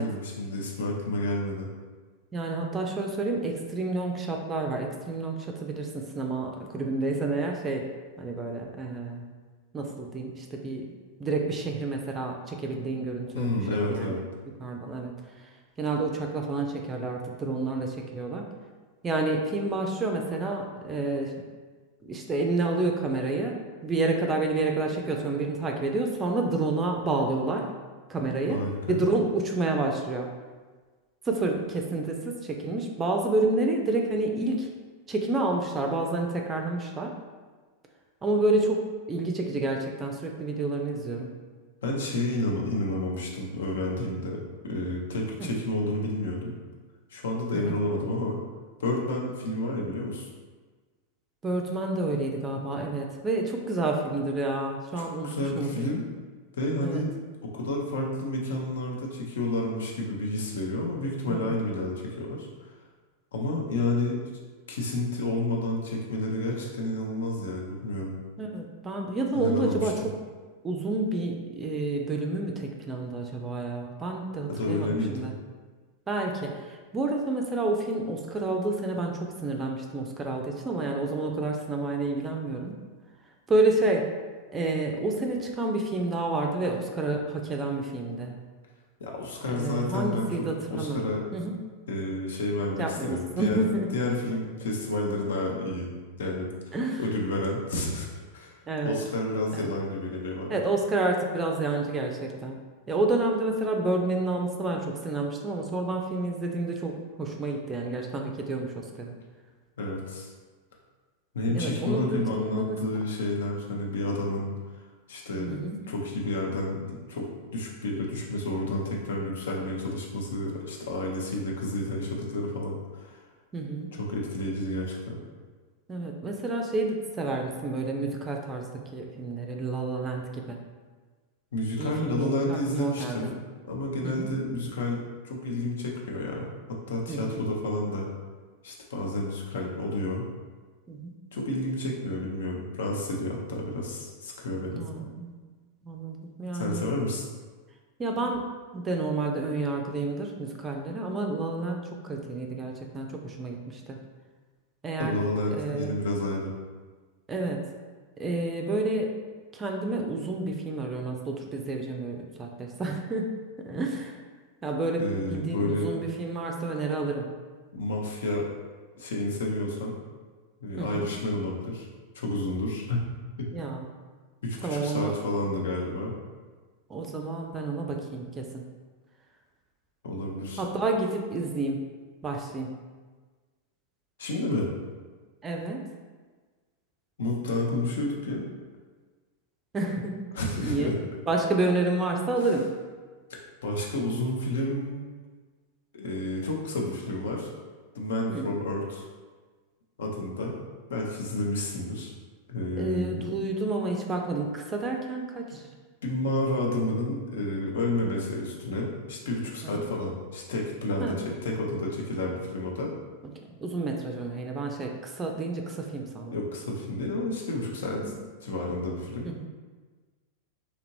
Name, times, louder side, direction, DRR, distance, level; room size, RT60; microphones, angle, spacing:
voice 1, 0.0-1.7 13.3-14.2 28.5-29.0 41.8-44.4 44.6-46.5 47.1-48.4 48.8-50.3 54.9-56.0 56.5-57.1 57.5-62.7 63.3-64.2 64.7-68.2 69.3-69.9 74.5-75.3 89.0-90.3 90.7-91.2 91.9-95.9 96.2-98.1 98.3-98.5 98.8-100.6 109.8-110.3 111.3-114.5 115.1-115.6 115.9-123.2 124.0-125.2 131.5-136.5 136.9-138.1 138.6-140.3 141.3-144.8 146.5-147.2 155.0-156.5 165.0-165.9 167.7-168.5 169.0-169.9 170.6-171.9 172.1-173.1 174.4-176.1 180.0-180.6 184.2-184.7 187.2-188.5 190.3-191.0 193.6-195.0 195.9-197.5 197.9-199.1 200.0-200.6 200.9-202.1 202.5-203.2 206.0-212.9 216.3-218.1 218.4-219.3, left 1 dB, 60° left, -1 dB, 0.5 m, -30 dB
voice 2, 2.3-7.8 8.2-9.2 9.7-10.8 11.2-13.5 13.9-14.2 14.6-15.1 15.8-18.5 19.0-21.3 22.1-23.6 23.8-27.7 28.1-28.6 28.9-30.3 31.3-34.7 35.1-37.1 38.2-41.3 45.4-45.5 47.5-47.8 51.4-56.0 56.8-57.1 61.3-61.5 68.4-70.1 70.6-75.3 76.1-82.8 83.5-84.0 84.5-88.3 89.5-91.0 91.3-91.5 92.8-93.9 96.7-97.0 98.7-99.0 99.5-99.7 100.5-102.6 102.9-109.1 111.5-112.8 115.3-115.8 123.5-123.9 125.9-128.7 128.9-130.6 131.8-133.3 134.0-134.3 137.1-137.4 140.9-141.1 144.7-145.4 145.8-146.9 148.0-148.5 148.7-154.0 154.8-155.2 155.5-155.9 157.3-157.6 158.2-159.1 159.5-164.2 164.6-165.0 165.3-167.2 170.8-171.1 173.5-173.9 174.6-175.1 176.9-178.6 180.6-181.8 182.2-182.7 185.4-185.8 189.7-190.3 190.6-191.0 191.3-192.6 198.3-198.5 202.8-205.6 209.6-209.9 211.0-211.2 213.6-216.4 218.0-218.1 219.3-219.5, right 2 dB, 20° right, 2 dB, 0.4 m, -29 dB
2.8 x 2.5 x 2.9 m, 1.4 s
figure-of-eight pair, 90°, 0 cm